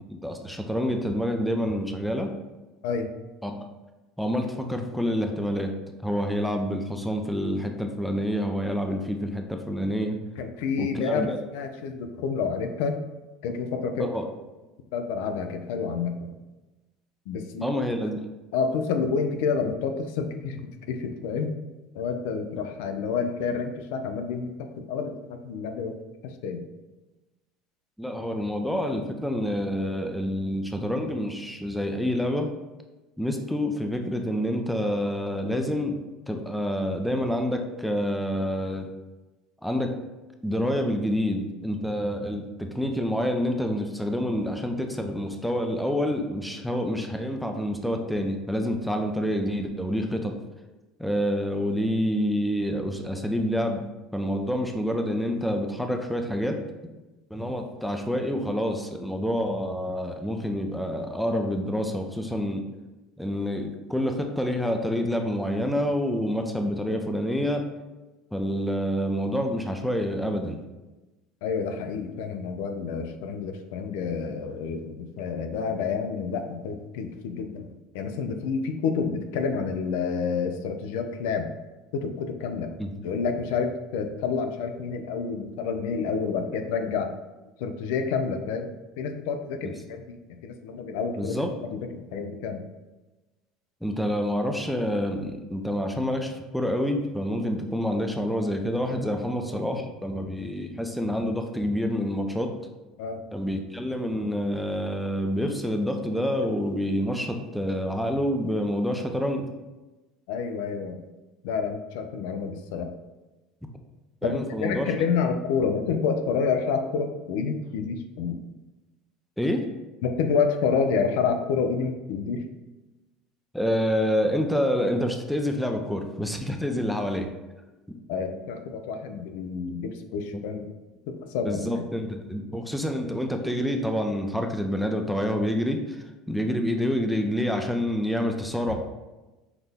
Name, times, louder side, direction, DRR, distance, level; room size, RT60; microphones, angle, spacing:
voice 1, 0.1-2.3 3.4-3.5 4.2-5.7 6.0-10.2 10.8-11.4 14.0-14.3 17.6-18.2 28.0-32.5 33.2-36.0 36.3-38.9 39.6-39.9 40.4-50.3 51.0-53.8 54.1-56.6 57.3-62.6 63.2-67.6 68.3-70.6 82.8-82.9 89.6-89.7 91.2-91.5 93.8-102.5 103.3-109.5 114.2-114.9 119.4-119.6 123.5-127.3 130.3-130.4 131.4-138.7, equal, ahead, 4 dB, 0.4 m, -27 dB
voice 2, 10.4-13.0 13.4-14.1 14.9-16.3 17.3-17.7 18.5-21.5 21.9-26.0 26.2-26.6 71.4-77.7 77.9-81.5 81.9-82.7 83.0-87.1 87.6-88.7 89.0-90.1 90.4-91.3 91.7-92.6 103.0-103.2 110.3-111.0 111.4-112.9 114.2-118.4 120.0-122.4 128.1-130.7 131.1-131.8, left 5 dB, 80° left, 6 dB, 0.5 m, -29 dB
5.8 x 2.1 x 3.4 m, 1.1 s
cardioid pair, 135°, 0 cm